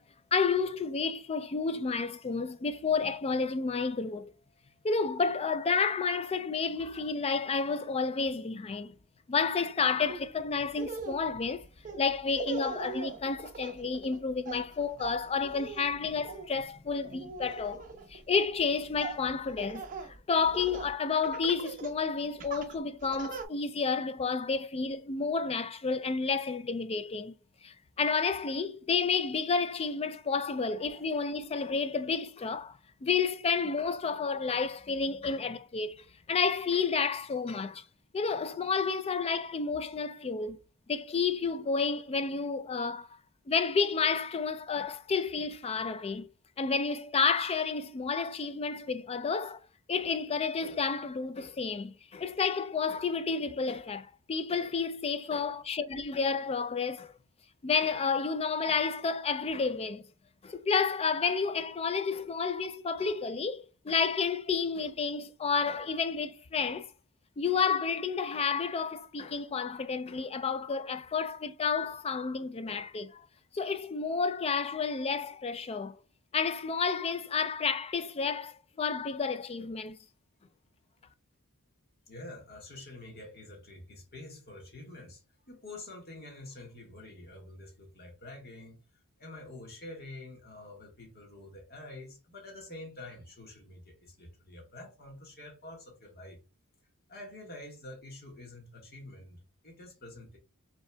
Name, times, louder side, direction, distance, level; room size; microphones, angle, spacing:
voice 1, 0.3-4.3 4.8-8.9 9.3-11.6 11.9-17.8 18.1-27.4 27.6-37.8 38.1-40.6 40.9-43.1 43.5-46.3 46.6-49.6 49.9-57.1 57.6-60.0 60.4-66.9 67.4-73.3 73.5-76.0 76.3-80.0, left 5 dB, 25° left, 0.4 m, -30 dB
Laughter, 10.1-10.3 10.7-20.9 21.2-22.0 22.4-23.4, right 5 dB, 35° right, 0.7 m, -42 dB
voice 2, 82.1-96.4 97.1-100.4, left 2 dB, 45° left, 1.5 m, -47 dB
5.6 x 3.4 x 2.2 m
head